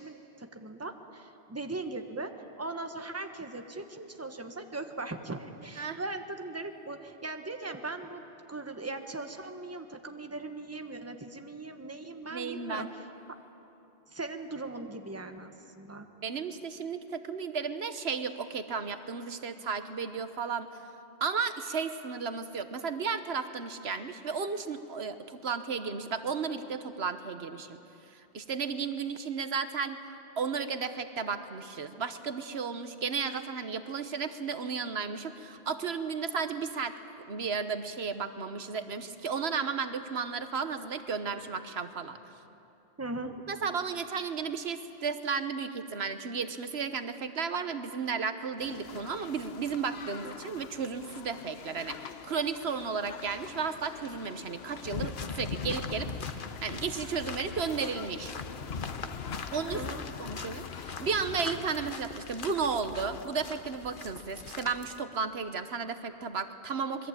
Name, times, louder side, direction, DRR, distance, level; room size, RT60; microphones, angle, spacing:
voice 1, 0.0-8.2 8.5-13.0 14.1-16.1 43.0-43.5 50.2-50.3 59.7-60.0, right 2 dB, 15° right, 6 dB, 1.3 m, -39 dB
voice 2, 12.3-12.9 16.2-20.7 21.2-27.8 28.1-30.0 30.4-37.0 37.3-42.2 43.5-58.3 59.5-59.8 60.2-67.1, right 5 dB, 80° right, 10 dB, 1.3 m, -34 dB
sound 1, 48.6-61.9, left 8 dB, 75° left, 1.0 m, -45 dB
sound 2, 54.8-65.0, left 5 dB, 55° left, 1.2 m, -40 dB
26.5 x 21.0 x 8.8 m, 2.8 s
omnidirectional pair, 1.1 m